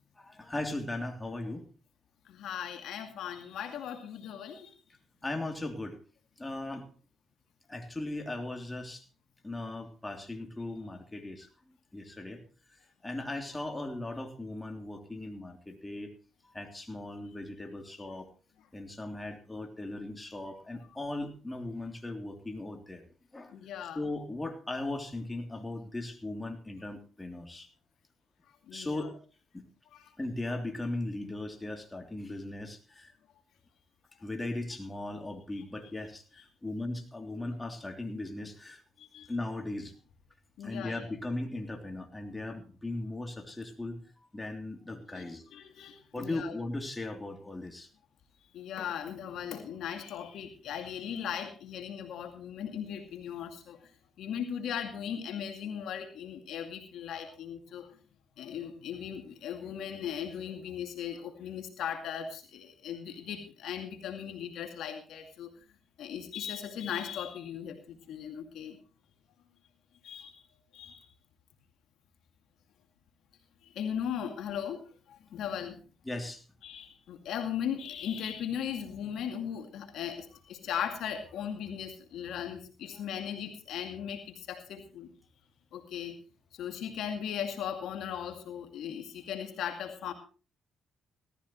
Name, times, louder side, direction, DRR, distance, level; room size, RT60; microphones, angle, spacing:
voice 1, 0.2-1.7 5.2-6.0 6.4-6.9 7.7-9.0 9.4-11.5 11.9-12.4 13.0-16.1 16.4-18.3 18.7-23.0 23.3-23.5 23.9-27.7 28.7-29.1 29.5-29.6 30.2-33.1 34.2-38.8 39.3-39.9 40.6-44.0 44.3-45.4 46.1-47.9 76.0-76.4, left 2 dB, 15° left, 4 dB, 3.2 m, -38 dB
voice 2, 2.3-4.7 23.5-24.0 28.7-29.1 29.9-30.1 39.0-39.3 40.6-41.0 45.1-46.5 48.5-53.8 54.2-57.9 58.4-65.5 66.0-68.8 70.0-70.4 70.7-71.0 73.6-74.8 75.1-75.8 76.6-85.1 85.7-86.2 86.5-90.1, left 9 dB, 75° left, 5 dB, 2.2 m, -38 dB
17.5 x 14.5 x 3.1 m, 0.36 s
supercardioid pair, 70°, 0 cm